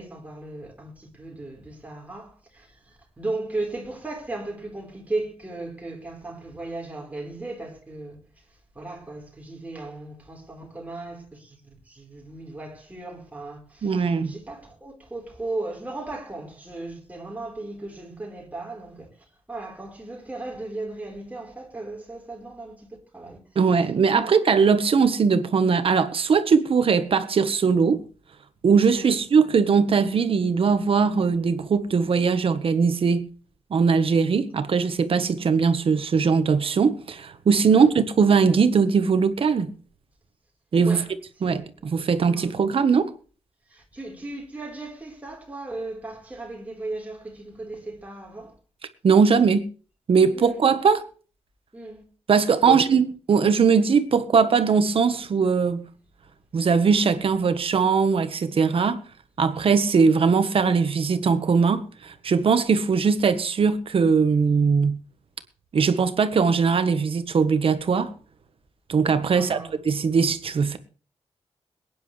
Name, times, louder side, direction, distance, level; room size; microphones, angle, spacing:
voice 1, 0.0-8.2 8.7-19.1 19.5-23.4 24.1-24.3 28.9-29.2 37.7-37.9 40.8-41.1 41.4-41.9 42.2-42.5 43.7-48.5 50.3-50.6 51.7-52.0 52.6-52.9 69.3-69.8, right 2 dB, 15° right, 4.3 m, -36 dB
voice 2, 13.8-14.3 23.5-28.0 28.6-33.3 33.7-39.7 40.7-41.0 41.4-43.1 49.0-49.7 50.1-51.0 52.3-55.8 56.5-59.0 59.4-65.0 65.7-68.1 68.9-70.8, right 5 dB, 55° right, 1.3 m, -20 dB
22.0 x 10.5 x 3.3 m
wide cardioid pair, 170°, 11 cm